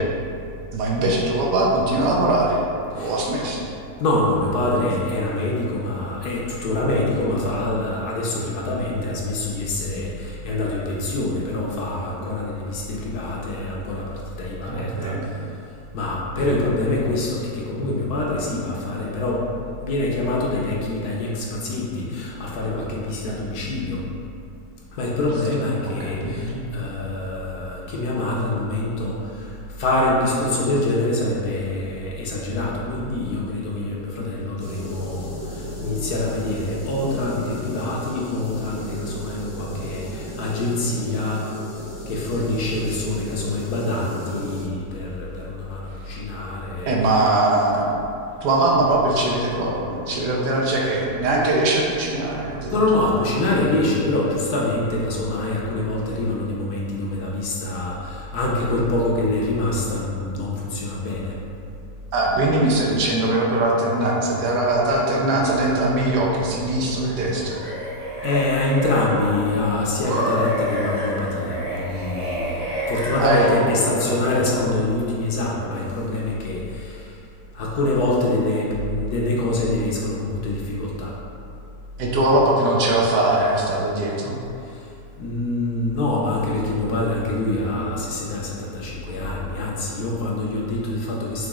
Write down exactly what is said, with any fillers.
Ma invece tuo papà continua a lavorare, o ha smesso? No, no, mio padre era medico, ma è tuttora medico, ma fa adesso privatamente, ha smesso di essere, è andato in pensione, però fa ancora delle visite private, ha ancora una partita I V A aperta. Ma però il problema è questo, è che comunque mio padre sì va a fare, però viene chiamato dai vecchi, dagli ex pazienti a fare qualche visita a domicilio. Ma il problema è che, uh, che mia madre al momento fare un discorso del genere sarebbe esagerato, quindi io credo che io e mio fratello dovremmo iniziare a vedere o tramite privati o tramite casomai qualche agenzia che fornisce persone casomai badanti per, per una mano a cucinare. Eh ma tua mamma proprio ci vede proprio, ci vede, cioè che neanche riesce a cucinare. No, no, no, a cucinare riesce, però giustamente casomai alcune volte arrivano dei momenti dove la vista, anche quel poco che ne è rimasta, non funziona bene. Ah, quindi mi stai dicendo che per l'alternanza, l'alternanza dentro a miei occhi, sinistro e destro? Eh, a entrambi, a sia cataretta che neuropatia. Fortunatamente è stazionaria, saranno gli ultimi esami, ma il problema è che alcune volte delle, delle cose ne escono con molte difficoltà. E tuo papà che non ce la fa, stare dietro? Mm, no, ma anche perché mio padre, anche lui ha la stessa età, settantacinque anni, anzi io quando gli ho detto del fatto che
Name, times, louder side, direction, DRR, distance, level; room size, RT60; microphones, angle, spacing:
voice 1, 0.7-2.6 2.9-3.7 14.7-15.3 16.4-16.7 26.0-26.7 46.9-48.0 48.4-52.8 62.1-67.6 73.2-74.7 82.0-84.4, right 2 dB, 75° right, -2 dB, 1.2 m, -21 dB
voice 2, 4.0-15.4 15.9-19.4 19.8-24.0 24.9-41.5 42.1-46.9 52.7-61.4 68.2-72.6 72.9-77.2 77.5-81.1 84.7-84.9 85.2-91.5, left 2 dB, 70° left, -3 dB, 1.1 m, -25 dB
sound 1, 34.6-44.6, equal, 50° left, 0.6 m, -35 dB
sound 2, 67.3-69.5 70.0-73.9, equal, 45° right, 1.7 m, -28 dB
3.9 x 3.3 x 3.6 m, 2.5 s
omnidirectional pair, 1.9 m